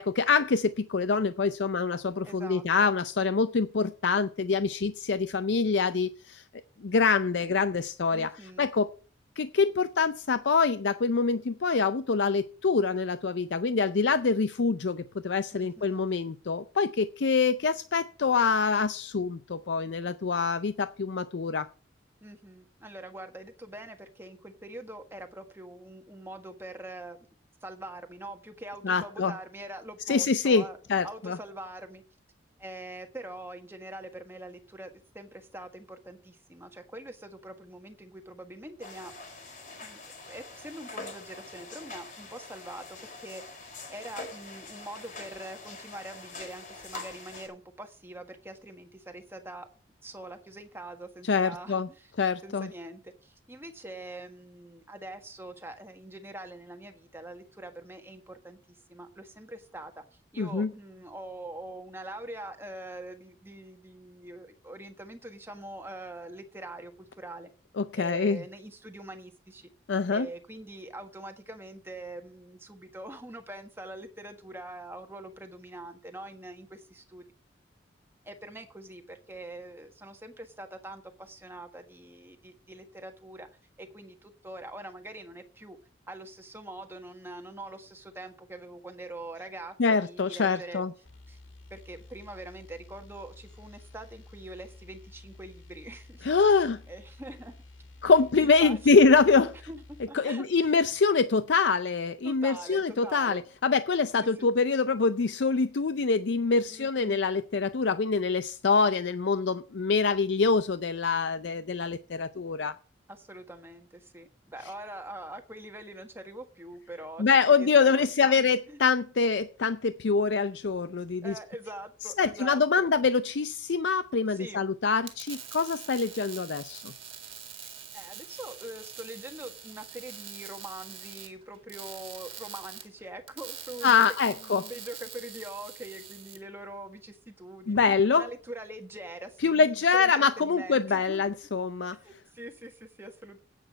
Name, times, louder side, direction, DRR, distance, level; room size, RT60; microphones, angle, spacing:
voice 1, 0.0-6.4 6.8-8.3 8.6-8.9 9.4-21.7 28.8-29.3 30.1-30.6 30.9-31.4 51.3-51.9 52.2-52.7 60.4-60.7 67.8-68.4 69.9-70.3 89.8-90.9 96.2-96.8 98.0-99.5 100.1-112.7 117.2-121.3 122.2-126.9 133.8-134.6 137.7-138.3 139.4-142.0, left 5 dB, 65° left, 12 dB, 0.5 m, -25 dB
voice 2, 2.2-2.9 8.1-8.7 15.5-16.2 22.2-27.2 27.6-30.8 31.0-32.0 32.6-39.1 39.8-40.0 40.3-43.4 43.9-49.7 50.0-52.1 52.4-58.6 58.9-67.5 68.0-69.7 70.1-77.2 78.2-85.8 86.1-90.8 91.3-91.4 91.7-96.6 96.9-97.5 98.4-100.8 102.2-103.4 104.2-104.5 106.7-107.2 113.1-117.2 117.6-118.8 121.2-122.9 124.3-124.7 127.6-137.9 138.1-141.2 141.9-143.4, right 1 dB, 10° right, 5 dB, 1.4 m, -44 dB
sound 1, 38.8-47.5, left 3 dB, 40° left, 4.3 m, -44 dB
sound 2, 91.0-100.1, left 2 dB, 85° left, 2.4 m, -51 dB
sound 3, 124.9-136.4, right 8 dB, 30° right, 2.1 m, -44 dB
10.0 x 9.1 x 5.5 m, 0.39 s
head